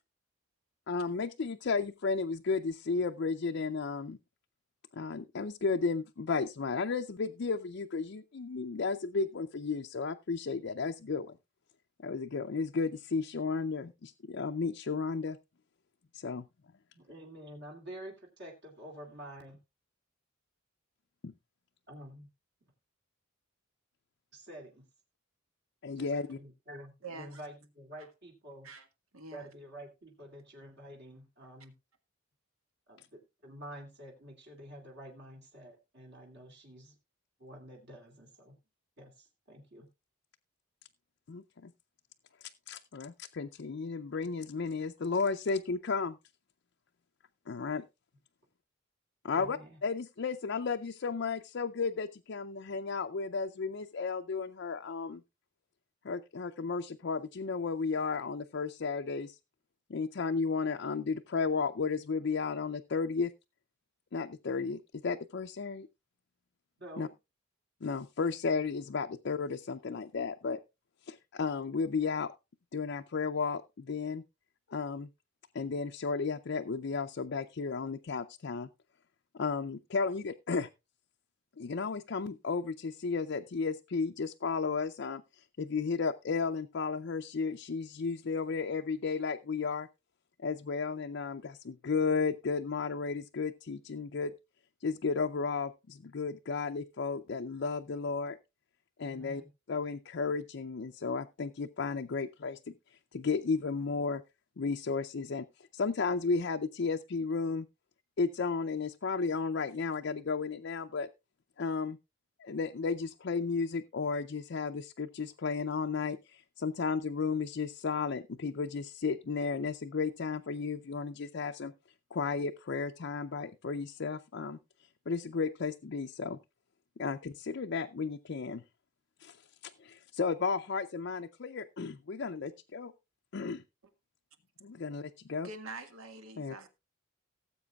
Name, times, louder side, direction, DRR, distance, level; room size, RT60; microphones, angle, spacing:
voice 1, 0.9-4.2 5.0-11.3 12.0-15.4 16.1-16.5 21.2-21.3 25.8-26.4 41.3-41.7 42.7-46.2 47.5-47.8 49.2-55.2 56.0-59.4 59.9-63.3 64.1-65.9 67.0-67.1 67.8-70.6 71.0-72.3 72.7-74.2 74.7-75.1 75.5-78.7 79.3-80.7 81.6-89.9 90.4-94.3 94.8-98.4 99.0-99.4 99.7-102.7 103.1-104.2 104.6-107.7 108.2-111.1 111.6-112.0 112.4-121.7 122.1-124.6 125.1-126.4 127.0-128.6 129.2-132.9 133.3-133.6 134.6-135.5 136.4-136.5, left 4 dB, 55° left, 5 dB, 0.5 m, -33 dB
voice 2, 16.9-19.6 21.9-22.3 24.3-24.9 25.9-28.7 29.3-31.7 32.9-36.9 37.4-38.6 39.0-39.9 49.3-49.8 66.8-67.1 99.0-99.5, equal, 55° right, 0 dB, 2.5 m, -49 dB
voice 3, 27.0-27.4 28.6-28.9 29.1-29.5 135.4-136.7, right 3 dB, 80° right, 7 dB, 1.7 m, -45 dB
18.5 x 7.7 x 2.3 m, 0.26 s
head